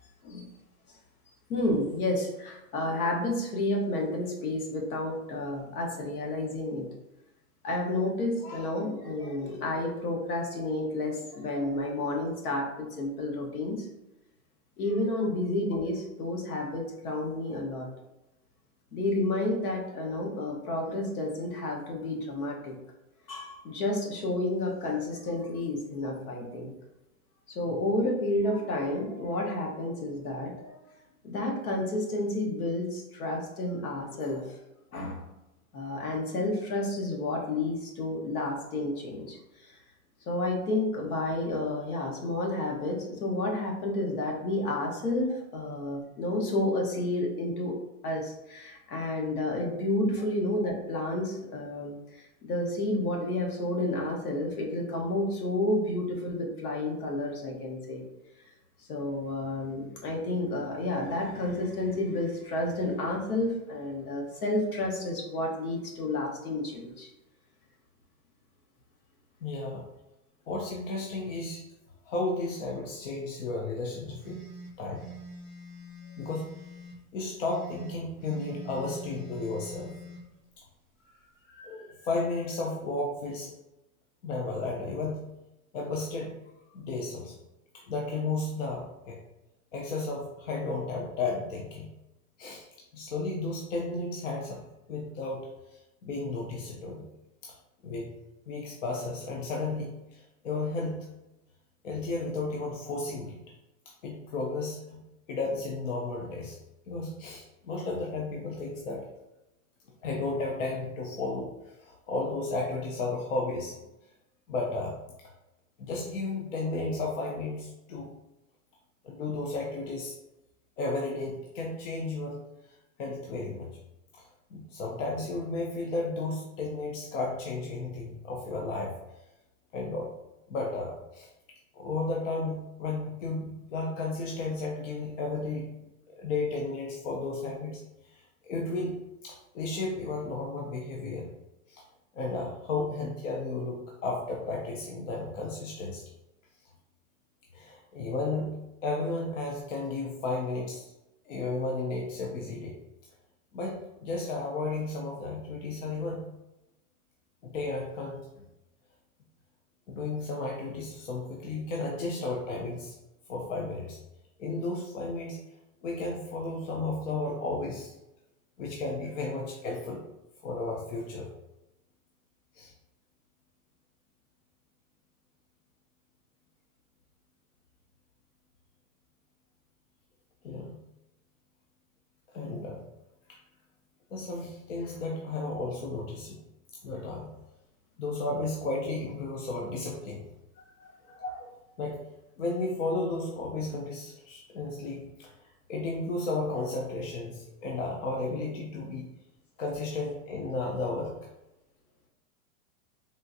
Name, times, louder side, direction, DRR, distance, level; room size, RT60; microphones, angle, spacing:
voice 1, 1.5-6.9 7.6-13.9 14.8-17.9 18.9-22.7 23.3-26.7 27.5-30.8 31.2-34.4 34.9-35.3 35.7-39.4 39.6-39.8 40.3-47.7 48.0-51.9 52.4-58.0 58.8-67.1 190.8-190.9, left 2 dB, 75° left, 0 dB, 1.0 m, -30 dB
voice 2, 69.4-69.9 70.5-71.6 72.0-74.4 74.8-75.1 76.1-76.6 77.1-79.9 80.6-80.7 81.0-83.6 84.2-85.2 85.7-86.4 86.7-87.4 87.7-89.2 89.7-91.9 92.4-92.7 92.9-94.6 94.9-97.1 97.4-97.6 97.8-98.1 98.5-101.1 101.8-103.4 104.0-105.0 105.3-106.6 106.9-109.1 110.0-113.8 114.5-115.3 115.8-118.1 119.0-120.2 120.8-123.8 124.1-129.0 129.7-130.1 130.5-135.7 136.1-139.0 139.2-141.3 141.7-141.8 142.1-146.0 147.5-150.9 151.2-152.8 153.5-156.2 157.4-158.3 159.9-163.0 163.3-164.0 164.4-165.4 165.8-167.9 168.6-170.0 170.4-171.3 172.5-172.7 180.4-180.8 182.3-182.8 183.3-183.4 184.1-186.4 186.8-187.3 188.0-190.3 191.1-192.0 192.4-199.0 199.6-201.2, left 3 dB, 60° left, -1 dB, 0.6 m, -33 dB
sound 1, 74.2-77.0 77.4-80.2, right 1 dB, 10° left, 0.6 m, -44 dB
3.7 x 2.5 x 2.6 m, 0.95 s
supercardioid pair, 175°, 44 cm